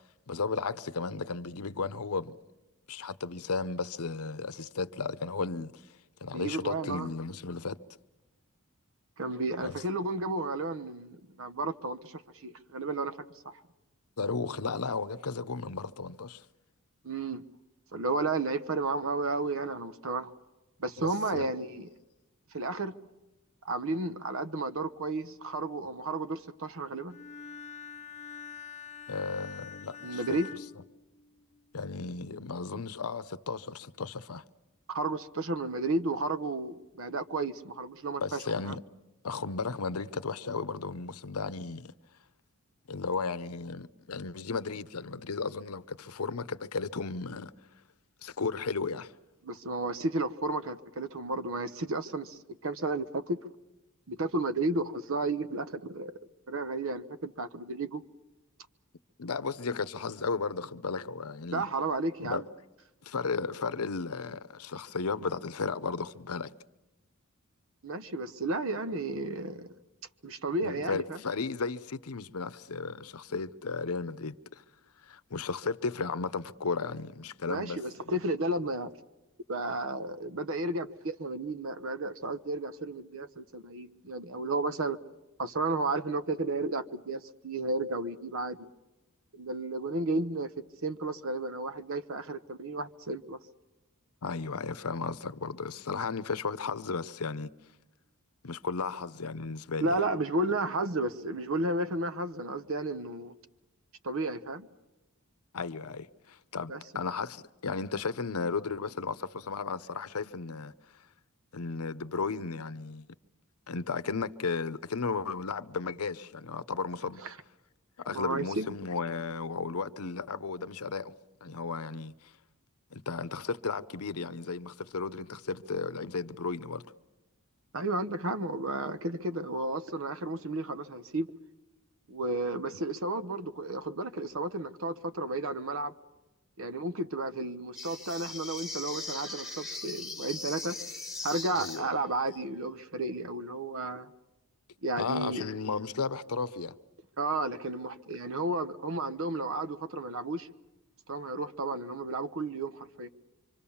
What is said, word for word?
بس هو بالعكس كمان، ده كان بيجيب اجوان هو، مش حتى بيساهم بس اسيستات، لا ده كان هو ال... كان عليه بيجيب شوطات اجوان اه. الموسم اللي فات. كان بي انا فاكر بس له جون جابه غالبا من بره ال تمنتاشر فشيخ غالبا لو انا فاكر صح. صاروخ، لا لا هو جاب كذا جون من بره تمنتاشر. امم فاللي هو لا اللعيب فارق معاهم قوي قوي يعني على مستواهم. بس بس هما يعني في الاخر عاملين على قد ما يقدروا كويس. خرجوا هم خرجوا دور ستاشر غالبا آه لا من مش فاكر مدريد. بس، يعني ما اظنش، اه ستاشر ستاشر فعلا. خرجوا ستاشر من مدريد وخرجوا بأداء كويس، ما خرجوش اللي هم بس اتفشخوا يعني يعني. اخد بالك مدريد كانت وحشه قوي برضه الموسم ده يعني، اللي هو يعني، يعني مش دي مدريد، يعني مدريد اظن لو كانت في فورمه كانت اكلتهم آه، سكور حلو يعني. بس ما هو السيتي لو في فورمه كانت اكلتهم برضه. ما هي السيتي اصلا الكام سنه اللي فاتت بتاكل مدريد وحظها يجي في الاخر بطريقه غريبه يعني. فاكر بتاعت رودريجو؟ لا بص دي ما كانتش حظ قوي برضه، خد بالك هو لا يعني، حرام عليك يا عم. ب- فرق فرق الشخصيات بتاعت الفرق برضه، خد بالك. ماشي بس لا يعني مش طبيعي يعني يعني ف- فاهم. فريق زي السيتي مش بنفس شخصية ريال مدريد، والشخصية بتفرق عامة في الكورة يعني، مش كلام ماشي بس بس. تفرق ده لما يبقى بدأ يرجع في الدقيقة ثمانين، ما- بدأ قصدي يرجع سوري في الدقيقة سبعين يعني. أو اللي هو مثلا خسران هو عارف إن هو كده كده هيرجع في الدقيقة ستين، هيرجع ويجيب عادي. ده الجولين جايين في تسعين بلس غالبا، أو واحد جاي في آخر ال تمانين واحد تسعين بلس. ايوه ايوه فاهم قصدك برضه، الصراحة يعني فيها شوية حظ بس يعني، مش كلها حظ يعني بالنسبة لي لا لا يعني. مش بقول لها حظ، بس مش بقول لها مية في المية حظ. أنا قصدي يعني إنه مش طبيعي فاهم. ايوه ايوه. طب بس انا حاسس يعني، انت شايف ان رودري بس اللي مؤثر في نص الملعب؟ انا الصراحة شايف ان ان دي بروين يعني، انت اكنك اكنه لاعب ما جاش يعني، يعتبر مصاب ما اغلب هو يسيب. الموسم و... والوقت اللي لعبه ده مش اداؤه يعني، هو يعني، انت انت خسرت لاعب كبير يعني، زي ما خسرت رودري انت خسرت لعيب زي دي بروين برضه. أيوه عندك حق. ما هو بقى كده كده هو أصلا آخر موسم ليه خلاص هيسيب. وبس الاصابات برضو كو- خد بالك الاصابات انك تقعد فتره بعيد عن الملعب يعني ممكن تبقى في المستوى بتاعنا احنا انا وانت. لو مثلا قعدت انا اتصبت اسبوعين ثلاثه هرجع ايوه ايوه. العب عادي اللي هو مش فارق لي او اللي هو اه يعني. عشان ما مش لاعب احترافي يعني. اه لكن المحت... يعني هو هم عندهم لو قعدوا فتره ما يلعبوش مستواهم هيروح طبعا لان هم بيلعبوا كل يوم حرفيا.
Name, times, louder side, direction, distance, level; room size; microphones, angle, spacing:
voice 1, 0.3-2.4 2.9-5.8 6.2-7.8 9.6-9.8 14.2-16.4 21.0-21.5 29.1-30.4 31.7-34.4 38.2-38.8 39.2-41.9 42.9-47.5 48.2-49.1 59.2-61.7 62.2-62.4 63.0-66.5 70.6-74.6 75.0-77.8 78.1-78.2 94.2-97.5 98.4-100.0 105.5-110.7 111.5-113.1 113.7-117.2 118.0-121.1 121.4-122.3 122.9-126.8 141.5-141.9 145.0-146.7, left 4 dB, 75° left, 0.8 m, -34 dB
voice 2, 6.3-7.1 9.2-13.2 13.4-13.6 17.0-17.4 17.9-20.3 20.8-21.9 22.5-23.0 23.6-27.2 30.0-30.5 32.7-32.8 34.9-38.4 38.7-38.8 49.4-53.4 54.1-56.1 56.5-58.0 61.5-62.4 67.8-69.7 70.2-71.2 77.5-78.9 79.5-85.0 85.4-88.7 89.3-93.4 99.8-103.3 104.0-104.7 106.7-106.8 118.1-118.7 127.7-131.3 132.1-135.9 136.6-140.8 141.2-144.1 144.8-145.5 147.2-150.5 151.1-153.1, right 2 dB, 65° right, 1.0 m, -33 dB
Bowed string instrument, 27.1-31.6, left 7 dB, 30° left, 0.9 m, -45 dB
sound 1, 137.7-142.1, left 2 dB, ahead, 2.5 m, -39 dB
25.5 x 25.5 x 7.1 m
head